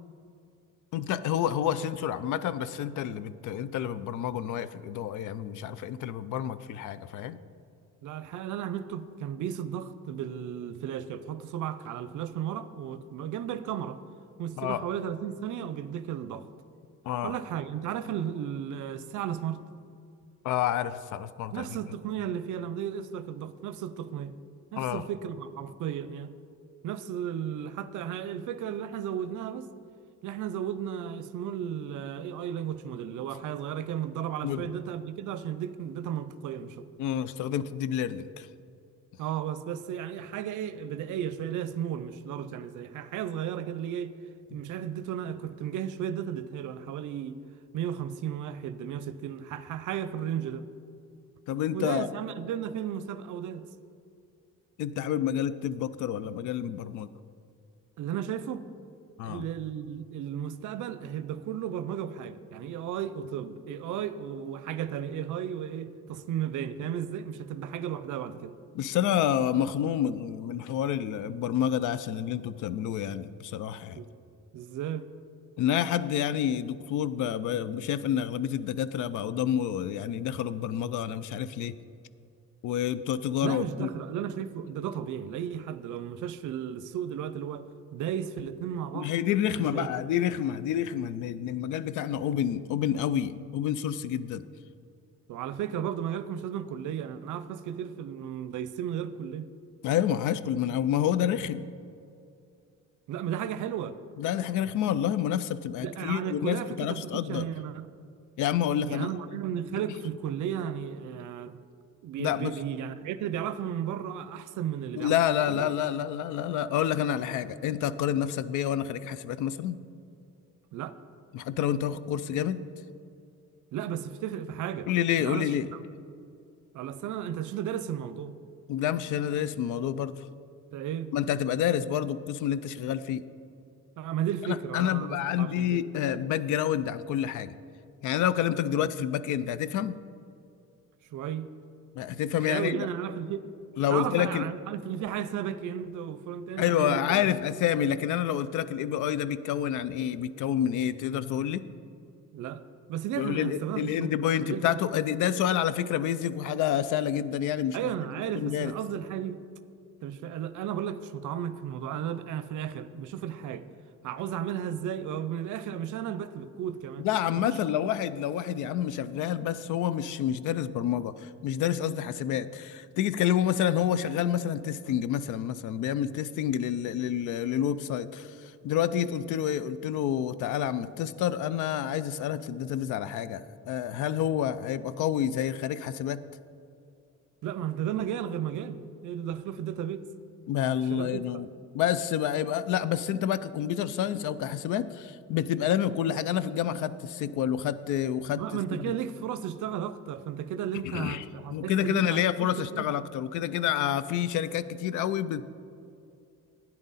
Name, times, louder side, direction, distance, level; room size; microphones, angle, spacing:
voice 1, 0.9-7.4 14.6-14.8 17.1-17.4 20.4-21.7 24.8-25.0 34.4-34.7 37.0-38.5 51.5-52.1 54.8-57.1 59.2-59.4 68.7-74.0 75.6-81.8 82.6-83.9 88.9-94.4 99.8-101.7 104.2-107.5 108.4-109.1 112.2-112.5 115.0-119.8 121.3-122.6 124.9-125.7 128.7-130.3 131.1-133.2 134.5-137.5 138.0-140.0 142.0-142.9 143.8-144.5 146.6-151.7 153.2-157.8 158.3-158.7 167.0-186.2 190.5-191.5 191.7-198.4 198.7-198.8 200.8-201.2 201.5-205.4, left 10 dB, 80° left, 0.5 m, -28 dB
voice 2, 8.0-14.0 14.4-16.5 17.2-19.6 21.5-24.3 24.7-26.3 26.8-29.7 30.2-36.9 39.2-44.1 44.5-47.4 47.7-50.7 51.7-53.7 58.0-58.7 59.2-68.6 73.9-74.1 74.5-75.1 83.4-87.7 87.9-89.1 89.6-89.9 95.3-99.5 103.1-104.0 105.8-107.9 108.9-111.6 112.0-115.2 115.5-115.7 120.7-120.9 123.7-124.9 125.2-125.8 126.7-128.4 130.7-131.1 134.0-135.8 141.1-141.5 142.5-143.5 143.9-147.3 152.3-152.6 152.9-154.1 154.4-154.8 157.7-159.4 160.0-163.7 164.0-167.1 167.4-167.6 187.4-190.0 190.9-191.4 198.3-202.9, right 9 dB, 80° right, 0.6 m, -34 dB
12.0 x 9.8 x 4.1 m
cardioid pair, 90°, 30 cm